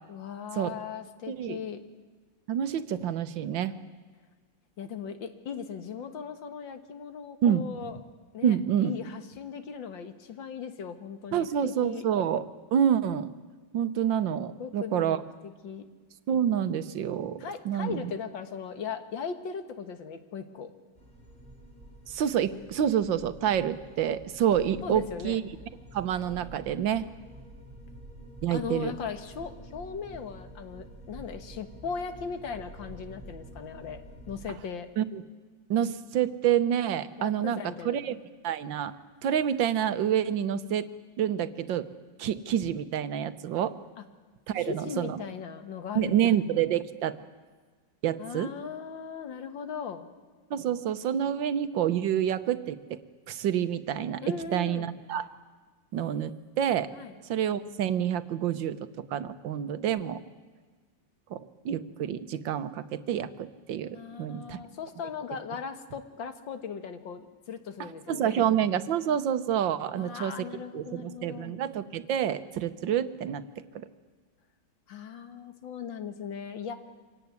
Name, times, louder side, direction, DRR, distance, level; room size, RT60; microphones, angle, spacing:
voice 1, 0.1-1.8 4.8-8.0 8.3-12.1 14.6-15.8 17.4-20.7 24.8-25.4 28.5-34.9 37.2-38.1 44.0-44.1 44.6-46.3 48.2-50.1 54.2-54.9 57.0-57.1 63.9-68.5 69.9-71.6 74.9-76.7, left 6 dB, 90° left, 8 dB, 2.2 m, -38 dB
voice 2, 1.3-1.6 2.5-3.8 7.4-7.7 8.4-8.9 11.3-12.4 12.7-13.3 13.7-15.2 16.3-18.1 22.1-25.4 25.9-27.1 28.4-28.9 35.0-35.2 35.7-37.6 37.8-38.2 38.4-39.0 39.2-40.9 41.2-41.9 42.2-43.7 44.5-45.2 45.9-47.2 48.0-48.5 50.5-53.0 53.3-54.2 54.5-55.3 55.9-56.9 57.2-60.2 61.3-64.6 67.8-70.5 70.7-73.4 73.7-73.9, right 9 dB, 85° right, 12 dB, 1.7 m, -28 dB
sound 1, 20.9-34.5, right 1 dB, 20° right, 6.0 m, -48 dB
25.5 x 17.5 x 9.6 m, 1.4 s
omnidirectional pair, 2.0 m